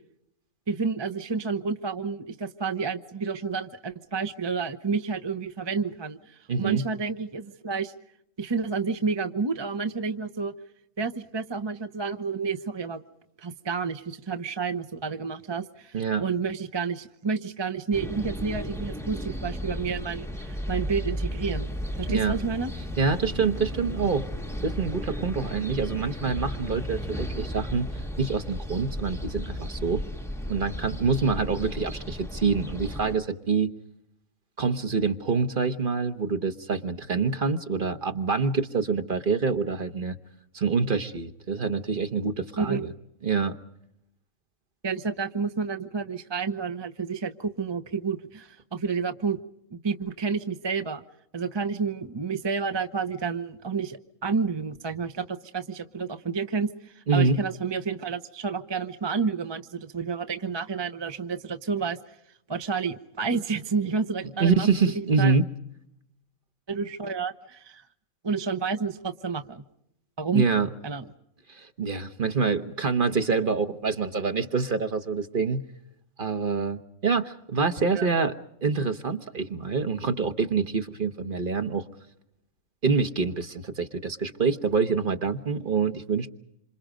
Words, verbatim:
wir finden, also ich finde schon einen Grund, warum ich das quasi als, wie du schon sagst, als Beispiel oder für mich halt irgendwie verwenden kann. Und Mhm. manchmal denke ich, ist es vielleicht, ich finde das an sich mega gut, aber manchmal denke ich noch so, wäre es nicht besser, auch manchmal zu sagen, so, nee, sorry, aber passt gar nicht, finde ich total bescheiden, was du gerade gemacht hast. Ja. Und möchte ich gar nicht, möchte ich gar nicht, nee, nicht jetzt negativ, nicht jetzt positiv zum Beispiel bei mir in mein, mein Bild integrieren. Verstehst du, Ja. was ich meine? Ja, das stimmt, das stimmt auch. Das ist ein guter Punkt auch eigentlich. Also manchmal machen Leute wirklich Sachen nicht aus einem Grund, sondern die sind einfach so. Und dann kann, muss man halt auch wirklich Abstriche ziehen. Und die Frage ist halt, wie kommst du zu dem Punkt, sag ich mal, wo du das, sag ich mal, trennen kannst? Oder ab wann gibt es da so eine Barriere oder halt eine, so einen Unterschied? Das ist halt natürlich echt eine gute Mhm. Frage. Ja, Ja, ich glaube, dafür muss man dann super in sich reinhören und halt für sich halt gucken, okay, gut, auch wieder dieser Punkt, wie gut kenne ich mich selber? Also kann ich m- mich selber da quasi dann auch nicht anlügen, sag ich mal. Ich glaube, dass ich weiß nicht, ob du das auch von dir kennst, aber ich kenne mhm. das von mir auf jeden Fall, dass ich schon auch gerne mich mal anlüge, manche Situationen, wo ich mir einfach denke im Nachhinein oder schon in der Situation weiß, boah, Charlie, weiß jetzt nicht, was du da gerade machst, das ist total Mhm. bescheuert und es schon weiß und es trotzdem mache. Warum? Ja. Keine Ahnung. Ja, manchmal kann man sich selber auch, weiß man es aber nicht, das ist halt einfach so das Ding. Aber ja, war sehr, Ja. sehr interessant, sag ich mal, und konnte auch definitiv auf jeden Fall mehr lernen, auch in mich gehen ein bisschen tatsächlich durch das Gespräch. Da wollte ich dir nochmal danken und ich wünsche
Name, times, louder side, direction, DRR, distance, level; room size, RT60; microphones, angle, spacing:
voice 1, 0.7-7.9 8.4-10.5 11.0-13.0 13.4-21.7 22.0-22.7 42.6-42.9 44.8-49.4 49.7-51.0 51.3-62.0 62.5-64.7 64.9-65.3 66.7-67.8 68.2-69.6 70.2-70.4 70.8-71.0 77.9-78.1, right 5 dB, 25° right, 8 dB, 0.8 m, -30 dB
voice 2, 6.5-6.9 15.9-16.3 22.1-22.4 23.0-24.3 24.6-30.0 30.5-33.7 34.6-40.2 40.5-42.9 43.2-43.5 57.1-57.4 64.4-65.5 70.3-70.7 71.5-75.6 76.2-78.3 78.6-81.9 82.8-86.3, right 4 dB, 40° right, 8 dB, 1.3 m, -26 dB
Maria Elena plaza at noon, 17.9-33.2, equal, ahead, 0.9 m, -34 dB
27.0 x 26.5 x 5.1 m, 0.77 s
omnidirectional pair, 1.4 m